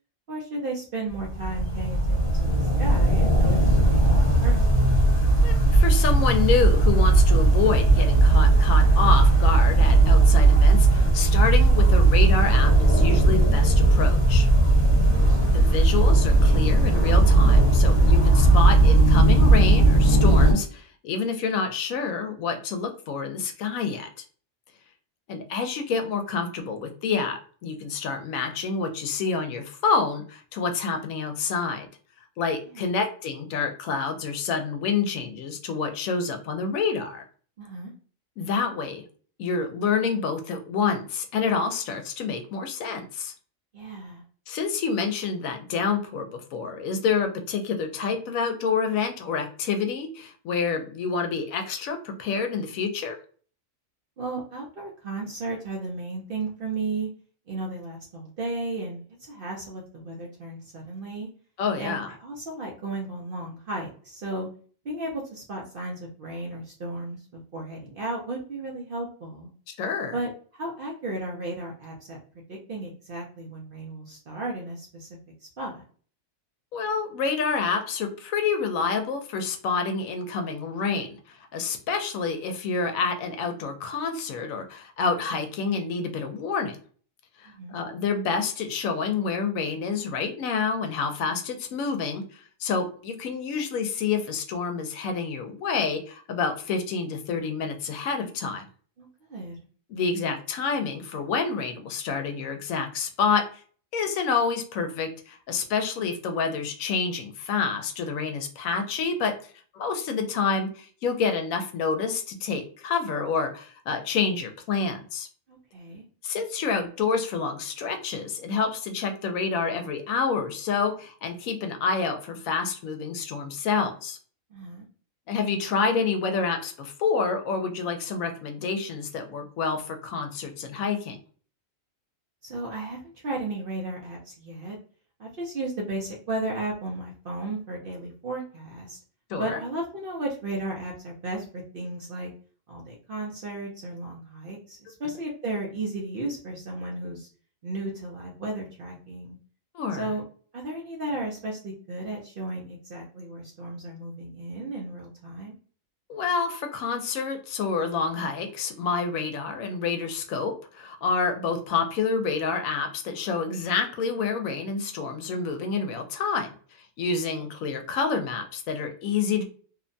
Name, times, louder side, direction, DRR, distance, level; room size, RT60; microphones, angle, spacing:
voice 1, 0.3-5.0 14.8-15.2 32.7-33.0 37.6-37.9 43.7-44.2 54.2-57.1 57.5-59.0 59.3-61.3 61.8-64.5 64.8-67.2 67.5-69.5 70.1-70.3 70.6-72.2 72.5-75.2 75.6-75.8 87.5-87.8 99.0-99.6 115.5-116.0 124.5-124.8 132.5-134.8 135.2-139.0 139.4-142.3 142.7-147.3 147.6-149.4 149.9-150.2 150.5-155.6, right 2 dB, 55° right, -2 dB, 0.6 m, -34 dB
sound 1, 1.2-20.5, right 2 dB, 30° left, 0.9 m, -17 dB
voice 2, 5.4-14.5 15.5-24.1 25.3-31.9 32.4-37.2 38.4-39.0 39.4-43.3 44.5-53.2 61.6-62.1 69.8-70.2 76.7-86.8 87.4-98.7 99.9-103.4 103.9-109.3 109.7-115.3 116.2-124.2 125.3-131.2 139.3-139.6 149.7-150.1 156.1-166.5 167.0-169.4, left 5 dB, 80° left, 6 dB, 1.0 m, -28 dB
2.8 x 2.2 x 2.5 m, 0.43 s
omnidirectional pair, 1.4 m